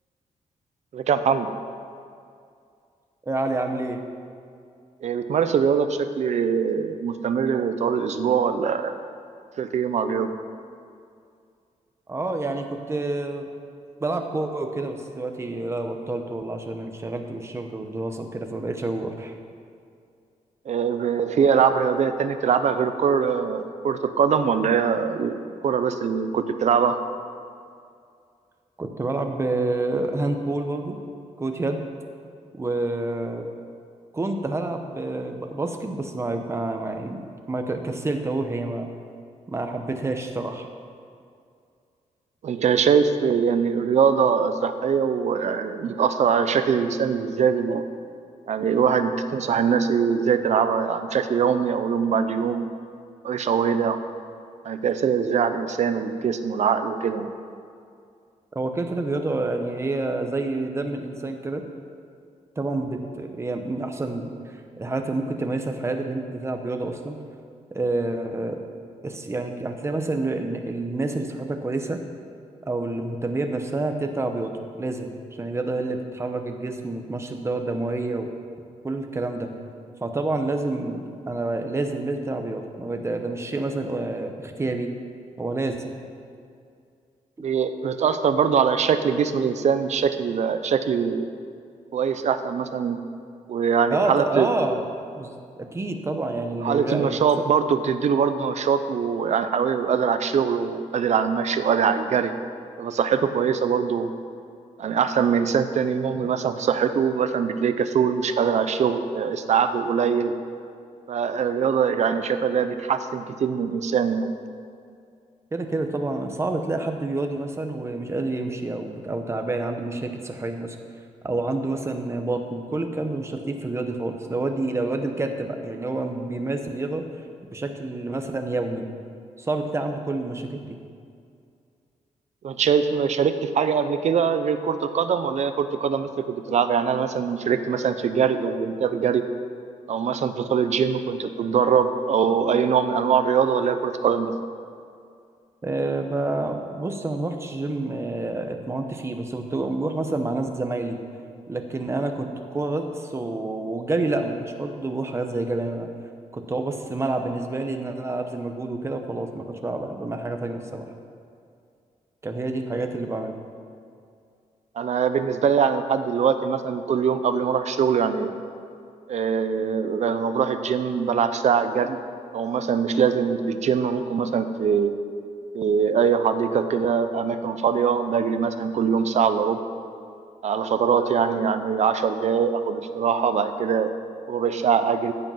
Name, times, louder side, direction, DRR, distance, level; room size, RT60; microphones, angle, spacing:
voice 1, 0.9-1.5 5.0-8.9 9.6-10.4 20.7-27.0 42.4-47.8 48.5-52.7 53.2-54.0 54.6-57.3 87.4-91.3 91.9-93.0 93.5-94.5 96.6-102.3 102.8-104.1 104.8-110.3 111.1-114.3 132.4-139.2 139.9-144.3 164.8-168.3 169.1-172.0 172.3-174.9 175.5-179.6 180.4-183.9 184.3-185.1, right 7 dB, 60° right, 9 dB, 0.7 m, -22 dB
voice 2, 3.3-4.0 12.1-13.5 14.0-19.4 28.8-31.0 31.4-31.8 32.5-33.5 34.1-37.2 37.5-38.9 39.5-40.7 58.5-61.6 62.6-67.2 67.7-68.6 69.0-72.0 72.7-74.5 74.8-78.3 78.8-79.5 80.0-84.9 85.4-86.0 87.4-87.5 93.9-94.9 95.2-95.3 95.7-97.2 115.5-120.8 121.2-127.0 127.5-128.9 129.4-130.8 145.6-151.0 151.5-155.9 156.3-160.9 162.2-163.3, right 2 dB, 20° right, 5 dB, 0.9 m, -28 dB
15.0 x 7.5 x 5.7 m, 2.3 s
wide cardioid pair, 160°, 13 cm